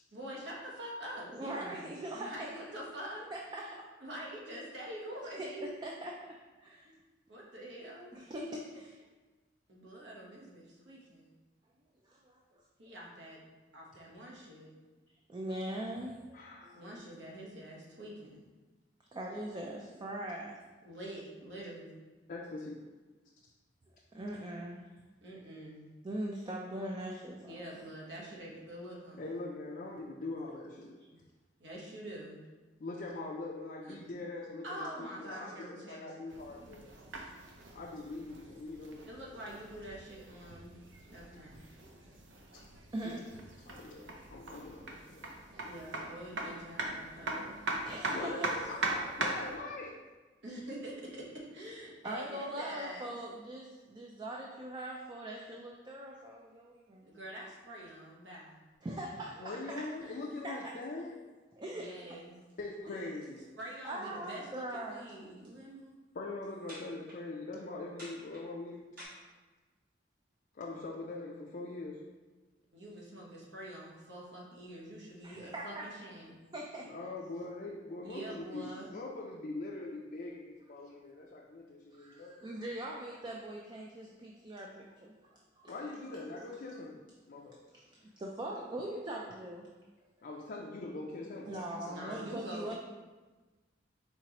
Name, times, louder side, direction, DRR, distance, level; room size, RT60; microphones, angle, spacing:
voice 1, 0.1-1.9 2.1-3.3 3.6-3.7 4.0-5.8 6.8-7.0 7.3-8.2 9.7-11.3 12.8-13.5 13.7-14.7 16.7-18.5 20.8-22.0 25.2-25.9 27.4-29.4 31.6-32.4 33.8-33.9 34.6-36.3 36.6-36.8 39.0-40.8 41.1-41.7 45.6-47.6 50.4-53.1 57.0-58.6 61.7-62.4 63.6-65.9 72.7-76.4 78.0-78.9 91.9-92.7, right 1 dB, 75° right, -3 dB, 1.1 m, -46 dB
voice 2, 1.3-2.6 3.3-3.6 5.3-6.1 6.6-6.9 8.1-9.0 12.1-12.6 15.3-16.8 19.1-20.6 24.1-24.9 26.0-27.6 41.5-42.0 42.9-43.2 45.5-45.7 47.9-48.5 52.0-57.1 58.8-60.2 60.4-60.5 61.5-61.9 62.9-63.2 63.8-65.1 65.3-65.4 75.2-75.9 76.5-77.1 81.9-85.7 88.0-89.7 91.5-92.7, right 1 dB, 25° right, -2 dB, 0.4 m, -41 dB
voice 3, 16.3-16.8 22.3-22.7 29.2-31.0 32.8-35.5 35.9-36.8 37.7-39.1 43.7-45.2 48.1-49.9 59.4-61.2 62.6-63.4 66.1-68.8 69.1-69.2 70.6-72.0 76.9-82.4 85.6-86.9 87.3-87.6 90.2-92.2, left 2 dB, 50° left, -3 dB, 0.4 m, -42 dB
sound 1, 36.3-49.6, right 2 dB, 90° right, 0.6 m, -41 dB
sound 2, 59.2-60.9 61.3-61.5 61.8-62.0 62.3-62.6 62.9-64.9 65.1-65.6 66.7-67.2 68.0-69.1, equal, 55° right, 1.4 m, -54 dB
4.5 x 3.8 x 2.9 m, 1.3 s
head